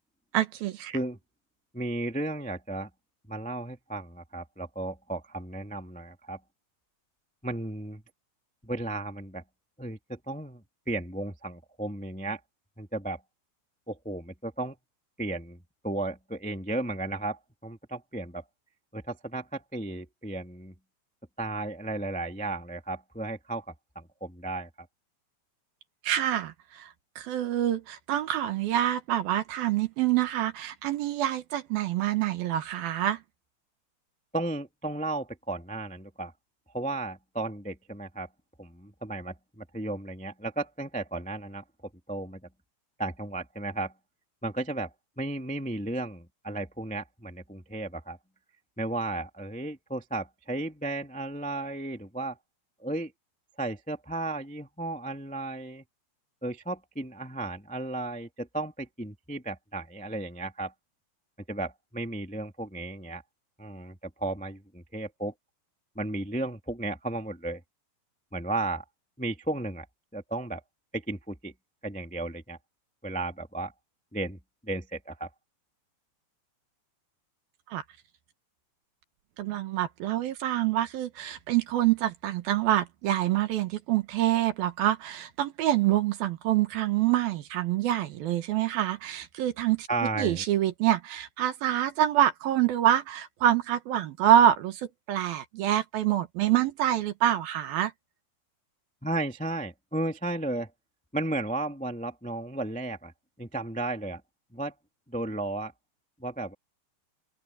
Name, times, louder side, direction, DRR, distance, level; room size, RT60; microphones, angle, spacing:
voice 1, 0.3-1.0 26.0-26.9 27.2-33.2 77.7-77.8 79.4-89.9 90.2-97.9, right 12 dB, 65° right, 2.8 m, -26 dB
voice 2, 1.7-2.9 3.3-6.4 7.4-8.0 8.6-9.4 9.8-12.4 12.8-13.2 13.9-14.7 15.2-18.4 18.9-20.7 21.4-24.9 34.3-36.3 36.7-38.3 38.6-41.6 42.1-42.4 43.0-43.9 44.4-48.2 48.8-52.4 52.8-53.1 53.6-55.8 56.4-60.7 61.5-63.2 63.6-65.3 65.9-67.6 68.3-68.8 69.2-69.8 70.1-70.6 70.9-71.5 71.8-72.6 73.0-73.7 74.1-75.3 89.9-90.4 99.0-100.7 101.1-103.1 103.4-104.2 104.5-104.7 105.1-105.7 106.2-106.5, right 2 dB, 10° left, 0.4 m, -34 dB
open air
omnidirectional pair, 5.0 m